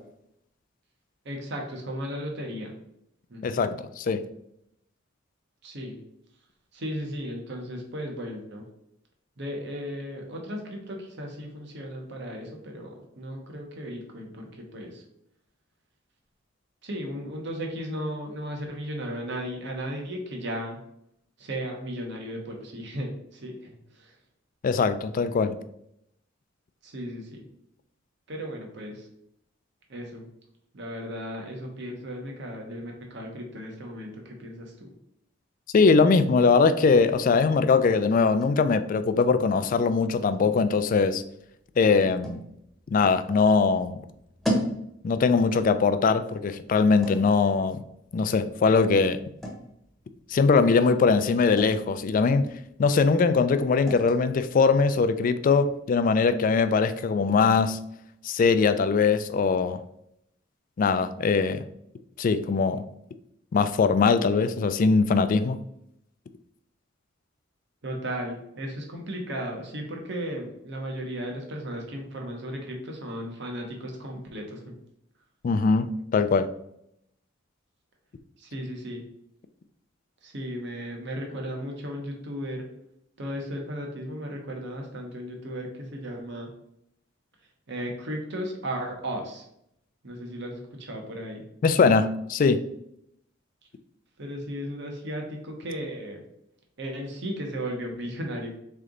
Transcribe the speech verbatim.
Exacto, es como la lotería. Ujú. Exacto, sí. Sí, sí, sí, sí. Entonces, pues bueno. De eh, otras cripto quizás sí funcionan para eso, pero no creo que Bitcoin, porque pues sí, un, un dos equis no, no va a ser millonario a nadie, a nadie que ya sea millonario de por sí. Sí, Exacto, tal cual. sí, sí, sí. Pero bueno, pues eso. La verdad, eso pienso del mercado, del mercado de cripto en este momento. ¿Qué piensas tú? Sí, lo mismo, la verdad es que, o sea, es un mercado que de nuevo nunca me preocupé por conocerlo mucho tampoco, entonces, eh, nada, no, no tengo mucho que aportar porque realmente no, no sé, fue algo que siempre lo miré muy por encima y de lejos. Y también, no sé, nunca encontré como alguien que realmente forme sobre cripto de una manera que a mí me parezca como más seria tal vez, o nada, eh, sí, como más formal tal vez, o sea, sin fanatismo. Total, eso es complicado, sí, porque la mayoría de las personas que informan sobre cripto son fanáticos completos. Ujú, tal cual. Sí, sí, sí, sí, me, me recuerda mucho a un youtuber, todo esto del fanatismo me recuerda bastante a un youtuber que se llama eh, Cryptos Are Us, no sé si lo has escuchado por ahí, Me suena, sí. pero sí es un asiático que él sí que se volvió millonario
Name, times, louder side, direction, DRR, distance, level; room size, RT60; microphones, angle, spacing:
voice 1, 1.2-2.7 3.3-3.7 5.6-6.0 6.7-8.6 9.4-15.0 16.8-20.8 21.4-24.2 26.8-27.4 28.3-29.1 29.9-30.3 30.7-34.9 67.8-74.6 78.4-79.0 80.2-82.6 83.2-86.5 87.7-89.4 90.0-91.4 94.2-96.2 96.8-98.6, equal, 60° right, 1 dB, 1.0 m, -35 dB
voice 2, 3.4-4.2 24.6-25.6 35.7-41.2 41.8-42.4 42.9-44.0 45.0-47.8 48.1-49.2 50.3-52.5 52.8-57.8 58.2-59.8 60.8-61.6 62.2-62.8 63.5-65.6 75.4-76.5 91.6-92.6, left 4 dB, 45° left, 11 dB, 0.3 m, -21 dB
Gas Door, 38.2-56.5, equal, ahead, 0.9 m, -40 dB
3.8 x 3.3 x 3.7 m, 0.76 s
head